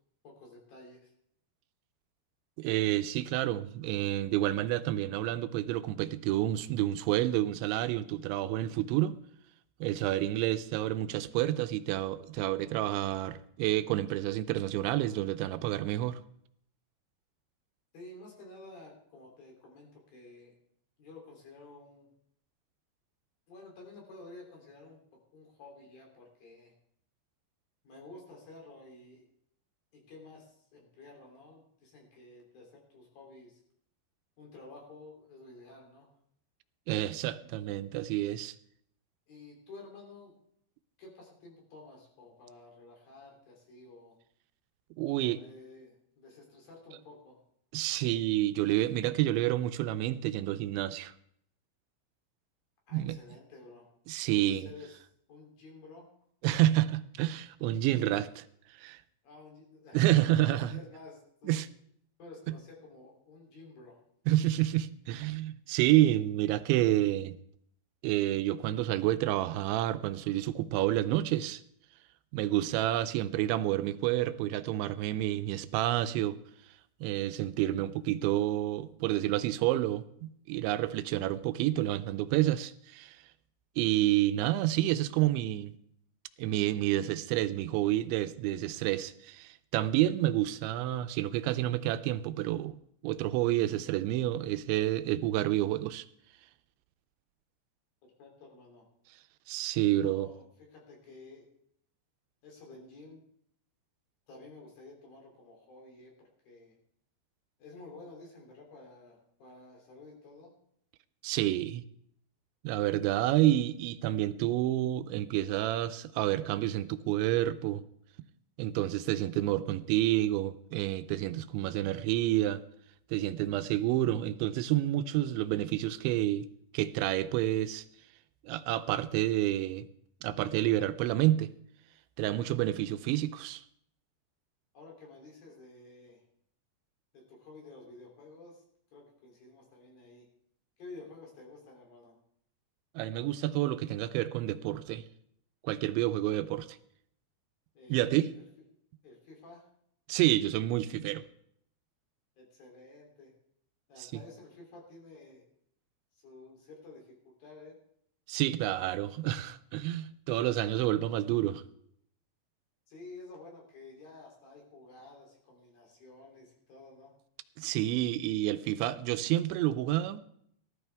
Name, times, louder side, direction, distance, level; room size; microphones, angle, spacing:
voice 1, 0.2-1.1 17.9-20.5 21.0-22.1 23.5-25.0 25.3-26.8 27.8-29.3 29.9-33.6 34.4-36.1 39.3-40.3 41.0-44.2 45.2-47.4 52.9-53.9 54.3-55.0 55.3-56.1 59.2-60.1 60.4-61.6 62.2-64.0 98.2-98.9 100.0-101.5 102.4-103.2 104.3-106.7 107.6-110.5 134.7-136.2 137.1-138.6 138.9-140.3 140.8-142.2 147.7-148.4 149.0-149.7 152.4-153.3 153.9-155.5 156.1-157.8 162.9-167.1, left 3 dB, 55° left, 4.8 m, -51 dB
voice 2, 2.6-9.2 9.8-16.2 36.9-38.5 45.0-45.4 47.7-51.1 52.9-53.2 54.1-54.7 56.4-58.5 58.8-59.0 59.9-60.8 61.5-61.7 62.5-62.6 64.3-67.3 68.0-71.6 72.3-76.4 77.0-83.2 83.8-85.7 86.4-92.8 93.0-96.0 99.5-100.3 111.2-111.8 112.6-117.8 118.6-122.6 123.1-126.5 126.7-127.8 128.4-129.9 130.2-131.5 132.2-133.6 143.0-145.0 145.6-146.8 147.9-148.3 150.1-151.2 158.3-161.6 167.6-170.2, right 14 dB, 85° right, 3.0 m, -29 dB
18.5 x 12.5 x 3.5 m
omnidirectional pair, 5.3 m